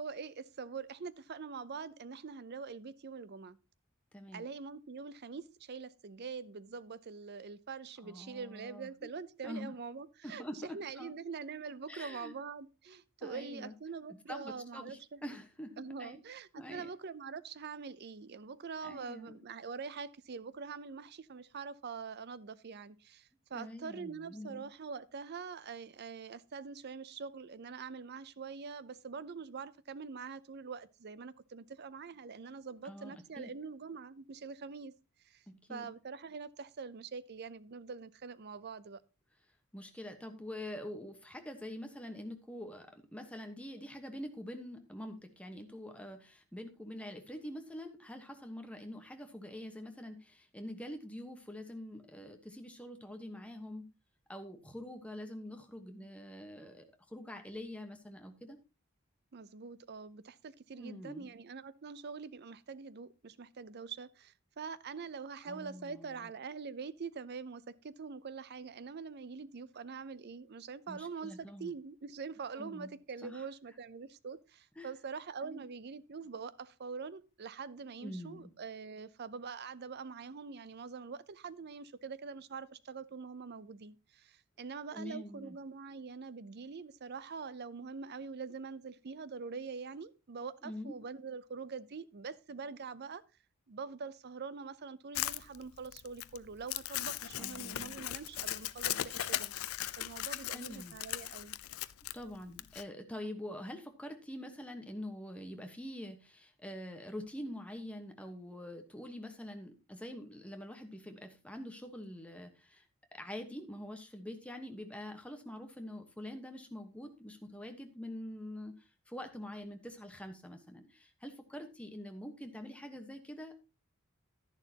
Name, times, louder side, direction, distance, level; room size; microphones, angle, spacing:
voice 1, 0.0-3.6 4.3-10.4 10.7-15.2 15.8-34.9 35.2-35.4 35.7-39.0 59.3-93.2 93.7-99.5 100.0-101.5, right 5 dB, 50° right, 0.5 m, -44 dB
voice 2, 4.1-4.4 8.0-9.1 9.4-9.7 10.2-11.1 11.9-12.3 13.2-13.7 14.1-16.2 16.6-16.9 18.8-19.3 23.5-24.6 32.8-33.5 35.5-35.9 39.7-53.9 54.3-58.6 60.7-61.3 65.4-66.3 70.9-71.7 72.6-72.9 73.2-73.4 74.8-74.9 75.4-75.6 78.0-78.5 84.9-85.6 90.6-90.9 97.4-98.0 100.5-101.0 102.1-112.8 113.1-123.8, left 1 dB, 5° left, 1.1 m, -45 dB
Crumpling crinkling, 95.1-102.8, left 13 dB, 80° left, 0.5 m, -38 dB
11.5 x 10.5 x 2.9 m
head